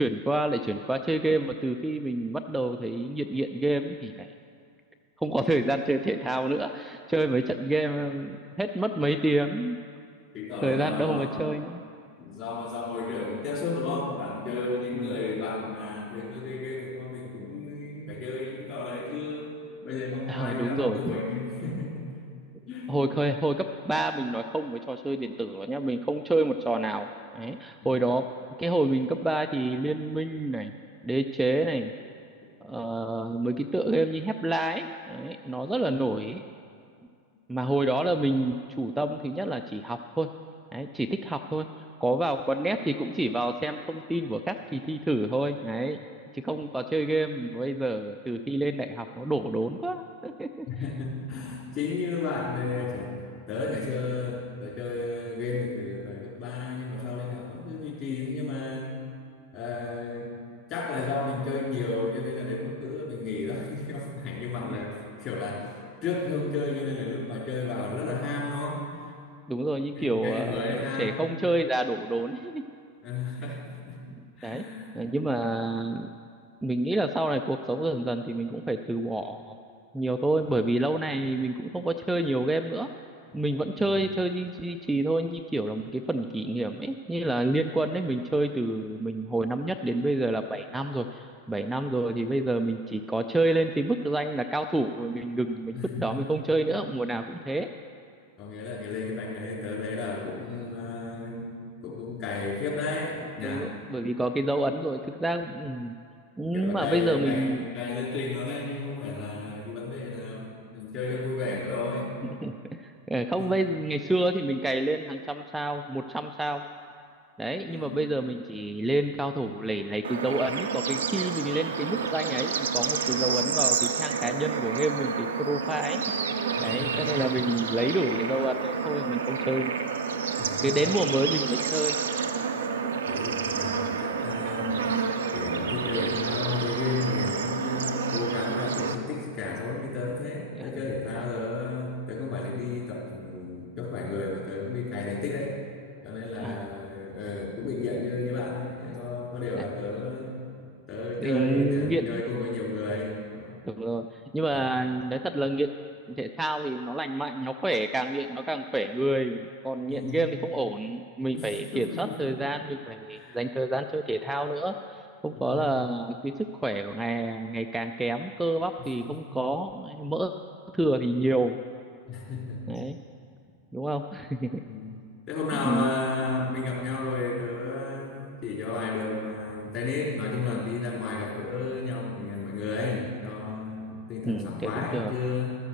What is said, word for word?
chuyển qua lại chuyển qua chơi game, mà từ khi mình bắt đầu thấy nghiện nghiện game thì lại không có thời gian chơi thể thao nữa. Chơi mấy trận game hết mất mấy tiếng, thời gian đâu mà chơi. Do do môi trường tiếp xúc đúng không? Bạn chơi những người bạn mà thường chơi game thì mình cũng phải chơi những trò đấy chứ. Bây giờ không À, ai đúng làm rồi. được mình. Hồi khơi hồi cấp ba mình nói không với trò chơi điện tử rồi nhá, mình không chơi một trò nào. Đấy. Hồi đó cái hồi mình cấp ba thì Liên Minh này, Đế chế này, ờ, mấy cái tựa game như Hepla ấy, đấy, nó rất là nổi. Mà hồi đó là mình chủ tâm thứ nhất là chỉ học thôi. Đấy, chỉ thích học thôi. Có vào quán net thì cũng chỉ vào xem thông tin của các kỳ thi thử thôi. Đấy, chứ không có chơi game. Bây giờ từ khi lên đại học nó đổ đốn quá. Chính như bạn thì tớ ngày xưa tớ chơi game từ thời cấp ba nhưng mà sau lên học vẫn cứ duy trì, nhưng mà ờ, chắc là do mình chơi nhiều cho nên là đến một thứ mình nghỉ rồi. Không phải như bạn là kiểu là trước không chơi cho nên là lúc mà chơi vào rất là ham đúng không? Đúng rồi, như kiểu Cái người ờ, trẻ ham. không chơi già đổ đốn. Đấy, ờ, nhưng mà mình nghĩ là sau này cuộc sống dần dần thì mình cũng phải từ bỏ nhiều thôi, bởi vì lâu nay mình cũng không có chơi nhiều game nữa. Mình vẫn chơi chơi duy, duy trì thôi, như kiểu là một cái phần kỷ niệm ấy, như là Liên Quân ấy, mình chơi từ mình hồi năm nhất đến bây giờ là bảy năm rồi. Bảy năm rồi thì bây giờ mình chỉ có chơi lên cái mức danh là cao thủ rồi mình ngừng, mình vứt đó, mình không chơi nữa, mùa nào cũng thế. Có nghĩa là cái lên cái bánh đấy tớ thấy là cũng ờ, cũng cũng cày khiếp đấy Đúng rồi, nha. bởi vì có cái dấu ấn rồi thực ra. ừ, Kiểu nhưng là mà bây giờ cày mình cày cày lên trình nó đấy, nhưng không phải là cái vấn đề là mình chơi cho vui vẻ nữa thôi. ờ, không, bây ngày xưa thì mình cày lên hàng trăm sao, một trăm sao. Đấy, nhưng mà bây giờ mình chỉ lên cao thủ để lấy cái dấu ấn. Có cái khi mình lên cái mức danh ấy thì có một cái dấu ấn vào cái trang cá nhân của game mình, cái profile ấy. Đấy, cho nên là mình lấy đủ cái dấu ấn đấy thôi, mình không chơi. Cứ đến mùa mới mình mới chơi. Kiểu cái người thể thao chơi game thì cũng cố gắng đạt được thành tích cả thôi. Như tớ thế, tớ chơi thể thao tớ tớ không phải là đi tập cho phải người mà tớ cũng đi cày thành tích đấy, cho nên là À, ờ, cũng bị nghiện như như bạn. có, có điều là tớ tớ chơi mình nghiện. chơi cùng với nhiều người. Đúng rồi, nhưng mà nói thật là nghiện thể thao thì nó lành mạnh, nó khỏe, càng nghiện nó càng khỏe người. Còn nghiện game thì không ổn, mình phải kiểm soát thời gian, mình phải dành thời gian chơi thể thao nữa. Không có là cái sức khỏe của ngày ngày càng kém, cơ bắp thì không có, mỡ thừa thì nhiều. Đấy, đúng không? Thế hôm nào Ừ. mà mình gặp nhau rồi tớ chỉ cho vài đường tennis, nói chung là đi ra ngoài gặp gỡ nhau mọi người ấy, cho tinh Ừ, thần sảng thế cũng khoái được. chứ.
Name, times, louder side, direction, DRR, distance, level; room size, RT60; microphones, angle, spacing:
voice 1, 0.0-4.3 5.2-9.8 10.6-11.8 14.9-15.1 20.3-21.2 22.9-28.2 28.6-30.7 31.0-31.9 32.6-36.4 37.5-40.3 40.7-46.0 46.3-50.7 64.7-64.8 69.5-72.7 74.4-74.6 74.9-76.1 76.6-79.6 79.9-82.9 83.3-97.7 103.4-105.9 106.4-107.6 112.4-116.6 117.4-126.0 126.6-129.7 130.6-131.9 140.5-140.8 146.4-146.7 149.6-149.7 151.2-152.2 153.7-155.7 156.1-170.3 170.7-171.6 172.7-173.0 173.7-174.6 175.5-175.9 184.2-185.1, right 1 dB, 5° right, 5 dB, 0.4 m, -28 dB
voice 2, 10.3-11.5 12.2-19.5 19.8-22.1 22.7-23.0 27.8-27.9 50.7-53.1 53.5-58.9 59.5-60.4 60.7-68.8 69.9-71.2 73.0-74.0 74.4-75.0 80.5-80.7 83.8-84.0 95.7-96.3 98.4-101.5 101.8-103.7 106.5-112.1 113.4-113.6 117.6-118.0 126.5-127.1 130.4-130.9 133.0-134.9 135.3-145.6 146.0-150.3 150.9-153.6 154.5-154.8 159.9-160.3 161.3-162.3 163.1-163.5 165.4-165.7 168.8-169.4 172.1-172.8 174.7-175.0 175.3-185.6, left 3 dB, 35° left, -4 dB, 3.5 m, -33 dB
Bird / Insect / Frog, 120.0-138.9, right 6 dB, 65° right, 0.5 m, -29 dB
13.0 x 7.0 x 6.6 m, 2.3 s
figure-of-eight pair, 90°, 0 cm